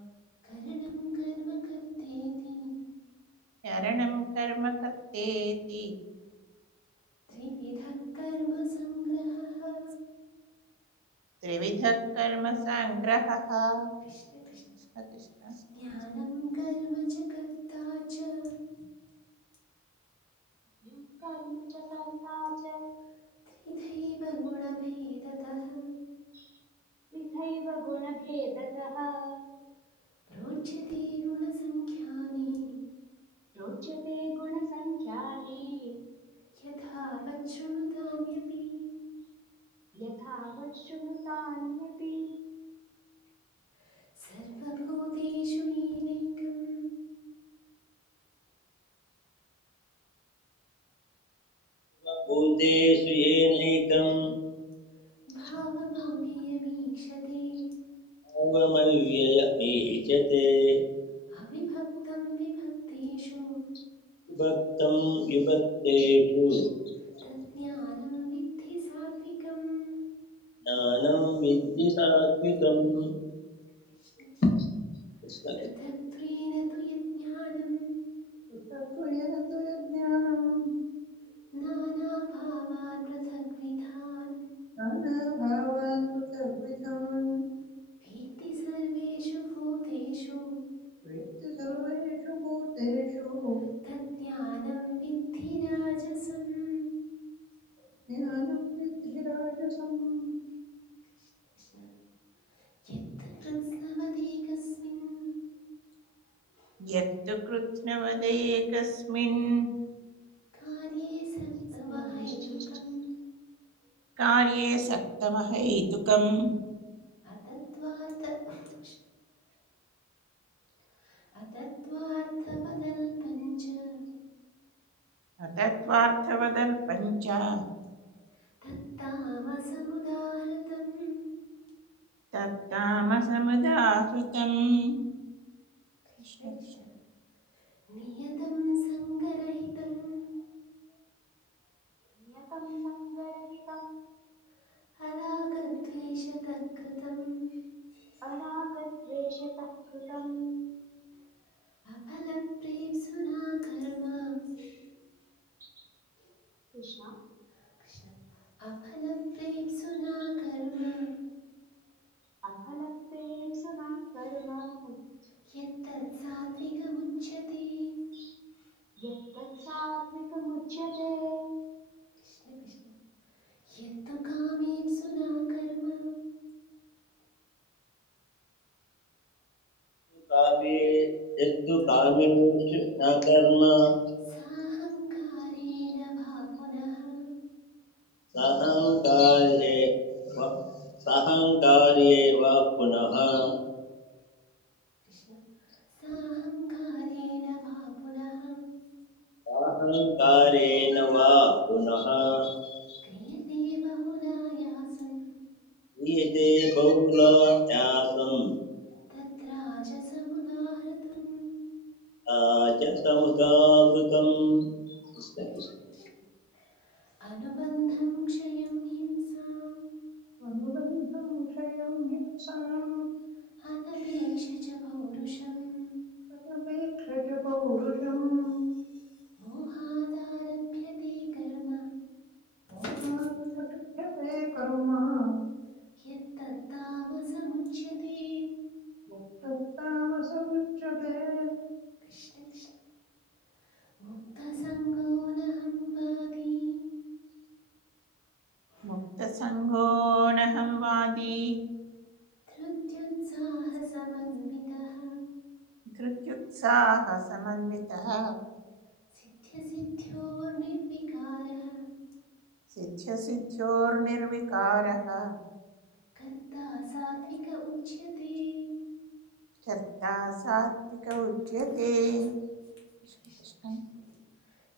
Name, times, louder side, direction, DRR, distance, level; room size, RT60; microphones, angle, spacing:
voice 1, 0.4-2.8 7.3-10.0 14.0-14.6 15.7-18.6 23.6-26.0 30.3-32.7 36.5-39.0 43.8-46.9 55.3-57.7 61.3-63.7 67.2-70.0 74.0-74.3 75.5-78.0 81.5-84.4 88.0-90.6 93.8-97.0 101.6-101.9 102.8-105.3 106.6-106.7 110.5-113.1 117.2-118.9 121.0-124.0 128.6-131.3 136.4-136.9 137.9-140.3 145.0-147.6 147.9-148.0 151.8-154.8 157.8-158.1 158.6-161.2 165.4-168.0 172.2-172.7 173.7-176.1 184.3-187.3 195.1-195.4 196.0-198.7 203.0-205.3 209.1-211.6 215.9-216.1 216.5-216.6 217.2-220.0 223.6-225.9 229.4-232.0 232.8-233.1 236.0-238.5 242.1-242.7 244.0-246.9 248.7-249.0 252.5-255.3 259.1-262.0 266.2-268.8 273.2-273.4 273.7-273.8, right 1 dB, 75° left, -4 dB, 1.1 m, -36 dB
voice 2, 3.6-5.9 11.4-13.9 15.0-15.1 15.4-15.5 106.8-109.7 114.2-116.5 125.4-127.6 132.3-135.1 136.3-136.4 248.8-251.6 256.0-258.4 262.8-265.4 269.7-272.3 273.6-273.8, right 3 dB, 80° right, 6 dB, 0.4 m, -28 dB
voice 3, 20.8-22.9 26.3-26.6 27.1-29.5 33.5-36.0 39.9-42.3 111.9-112.7 142.2-143.8 148.2-150.7 155.6-155.9 156.7-157.1 162.4-165.0 168.1-168.3 169.0-171.6, right 2 dB, 15° right, -7 dB, 0.8 m, -38 dB
voice 4, 52.0-54.3 58.3-60.8 64.4-65.6 65.8-66.7 70.7-73.2 75.3-75.6 180.3-181.1 181.4-183.9 188.3-189.9 190.3-190.5 191.1-193.5 199.5-203.0 206.0-208.5 212.3-214.7 215.2-215.7, left 1 dB, 45° left, 3 dB, 0.5 m, -23 dB
voice 5, 78.5-80.7 84.8-87.4 91.0-93.6 98.1-100.3 220.4-223.1 226.4-228.6 232.7-233.6 234.0-235.4 239.1-241.5, left 1 dB, 40° right, -5 dB, 1.0 m, -32 dB
3.8 x 2.2 x 2.3 m, 1.3 s
head